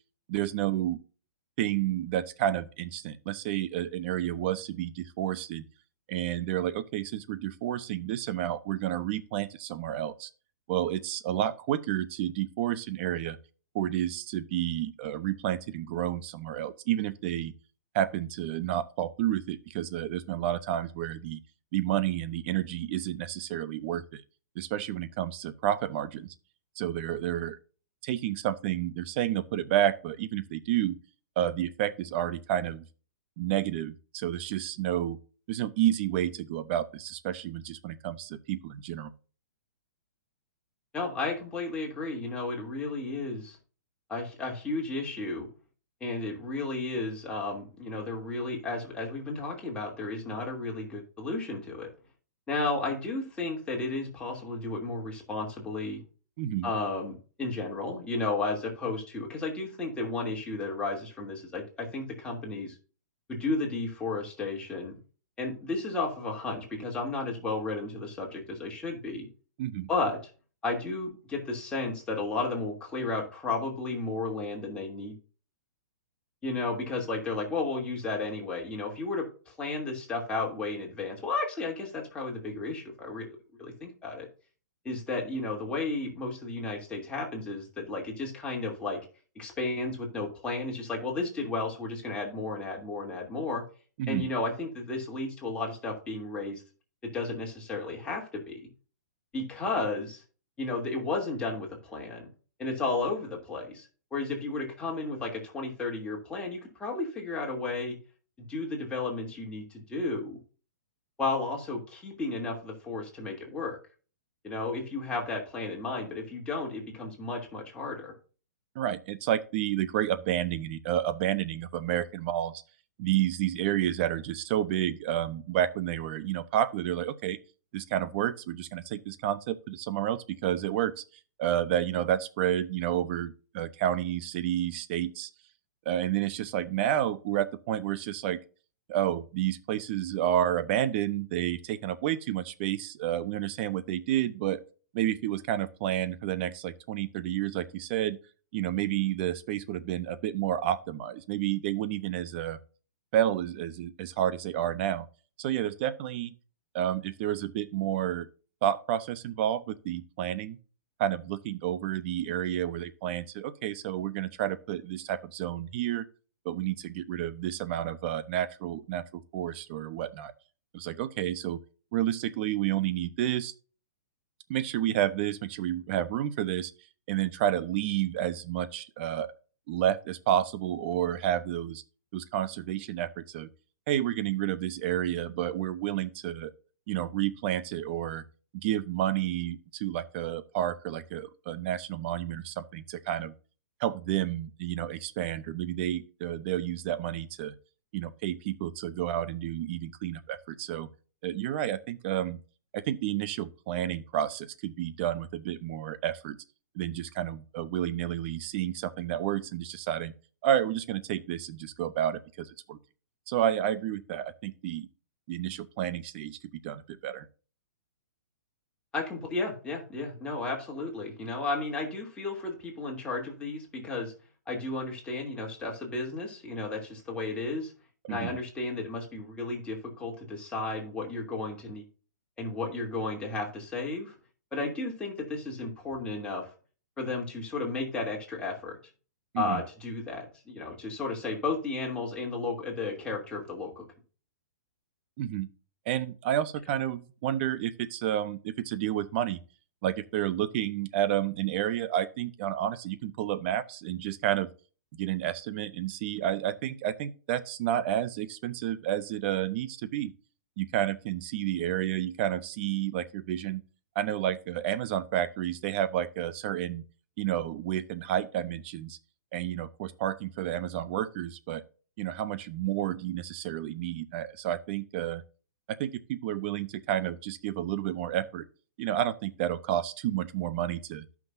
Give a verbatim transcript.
there's no thing that's kind of instant. Let's say a, an area was to be deforested, and they're like, okay, since we're deforesting this amount, we're going to replant it somewhere else. Well, it's a lot quicker to deforest an area for it is to be uh, replanted and grown somewhere else, even if they happen to not fall through with it, because uh, there's been a lot of times where the the money and the energy isn't necessarily worth it, especially when it comes to profit margins. So they're they're taking something, they're saying they'll put it back, but even if they do, uh, the effect is already kind of negative. So there's just no there's no easy way to go about this, especially when just when it comes to people in general. No, I completely agree. You know, it really is a, a huge issue, and it really is. Um, you know, there really, as as we've been talking about, there is not a really good solution to it. Now, I do think that it is possible to do it more responsibly, hmm um, in general. You know, as opposed to because I do think that one issue that arises from this is I I think the companies who do the deforestation, and this is off of a hunch because I'm not as well read into the subject as I should be, hmm but I do get the sense that a lot of them will clear out probably more land than they need, you know, because like they're like, well, we'll use that anyway. You know, if you were to plan this stuff out way in advance, well, actually, I guess that's probably the bigger issue if I really, really think about it, is that, you know, the way most of the United States happens is that like it just kind of like expands with no plan. It's just like, well, this did well, so we're just going to add more and add more and add more. And, you hmm know, I think that this leads to a lot of stuff being raised that doesn't necessarily have to be because, you know, it wasn't done with a plan and it's all over the place. Whereas if you were to come in with like a twenty, thirty year plan, you could probably figure out a way to do the developments you need to do while also keeping enough of the forest to make it work. You know, if you have that plan in mind, but if you don't, it becomes much, much harder. Right. It's like the the great abandoning uh, abandoning of American malls. These these areas that are just so big. Um, back when they were you know popular, they're like, okay, this kind of works. We're just going to take this concept, put it somewhere else because it works. Uh, that you know that spread you know over uh, counties, cities, states, uh, and then it's just like now we're at the point where it's just like, oh, these places are abandoned. They've taken up way too much space. Uh, we understand what they did, but maybe if it was kind of planned for the next like twenty, thirty years, like you said, you know, maybe the space would have been a bit more optimized. Maybe they wouldn't even as uh, fell as, as as hard as they are now. So yeah, there's definitely um, if there was a bit more thought process involved with the planning, kind of looking over the area where they plan to. Okay, so we're going to try to put this type of zone here, but we need to get rid of this amount of uh, natural natural forest or whatnot. It was like okay, so realistically, we only need this, make sure we have this, make sure we have room for this, and then try to leave as much uh, left as possible, or have those those conservation efforts of, hey, we're getting rid of this area, but we're willing to, you know, replant it or give money to like a park or like a, a national monument or something to kind of help them, you know, expand, or maybe they uh, they'll use that money to, you know, pay people to go out and do even cleanup efforts. So uh, you're right. I think um, I think the initial planning process could be done with a bit more effort than just kind of uh, willy nilly seeing something that works and just deciding, all right, we're just going to take this and just go about it because it's working. So I, I agree with that. I think the the initial planning stage could be done a bit better. I can, yeah, yeah, yeah. No, absolutely. You know, I mean, I do feel for the people in charge of these because I do understand, you know, stuff's a business. You know, that's just the way it is. And I hmm understand that it must be really difficult to decide what you're going to need and what you're going to have to save. But I do think that this is important enough for them to sort of make that extra effort uh, hmm to do that. You know, to sort of save both the animals and the local, the character of the local. Mhm. And I also kind of wonder if it's, um, if it's a deal with money. Like, if they're looking at, um, an area, I think, hon honestly, you can pull up maps and just kind of get an estimate and see. I I think I think that's not as expensive as it, uh, needs to be. You kind of can see the area, you kind of see, like, your vision. I know, like, uh, Amazon factories, they have, like, a certain, you know, width and height dimensions and, you know, of course, parking for the Amazon workers, but, you know, how much more do you necessarily need? Uh, so I think, uh I think if people are willing to kind of just give a little bit more effort, you know, I don't think that'll cost too much more money to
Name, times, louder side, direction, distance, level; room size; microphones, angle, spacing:
voice 1, 0.3-1.0 1.6-5.6 6.1-10.3 10.7-13.4 13.7-17.5 17.9-21.4 21.7-24.2 24.5-26.3 26.8-27.6 28.0-31.0 31.4-32.9 33.4-35.2 35.5-39.1 56.4-56.7 69.6-69.9 94.0-94.3 118.7-122.6 123.0-127.4 127.7-131.0 131.4-135.3 135.9-138.4 138.9-144.6 144.9-148.2 148.5-152.6 153.1-155.0 155.4-156.3 156.7-158.3 158.6-160.6 161.0-166.0 166.4-170.3 170.7-171.6 171.9-173.5 174.5-176.7 177.1-179.3 179.7-181.8 182.1-183.5 183.9-186.5 186.9-188.2 188.6-193.3 193.8-197.5 197.9-200.9 201.2-202.4 202.7-206.4 206.7-210.1 210.4-212.8 213.3-214.9 215.3-216.4 216.6-217.3 228.1-228.3 239.3-239.6 245.2-245.5 245.9-249.4 249.8-254.5 254.9-260.1 260.6-263.6 263.9-266.8 267.2-269.0 269.3-271.6 272.0-275.2 275.8-278.4 278.8-281.0, right 12 dB, 40° right, 0.8 m, -30 dB
voice 2, 40.9-43.6 44.1-45.5 46.0-51.9 52.5-56.0 56.6-62.7 63.3-65.0 65.4-69.3 69.9-70.2 70.6-75.1 76.4-83.3 83.6-84.3 84.8-89.0 89.3-93.6 94.1-96.6 97.0-98.6 99.3-100.2 100.6-102.3 102.6-108.0 108.4-110.4 111.2-113.8 114.4-118.1 218.9-224.1 224.5-227.7 228.1-231.8 232.4-234.1 234.5-236.5 237.0-238.8 239.4-243.8, left 3 dB, 10° left, 2.8 m, -33 dB
13.5 x 6.0 x 2.6 m
hypercardioid pair, 145°, 9 cm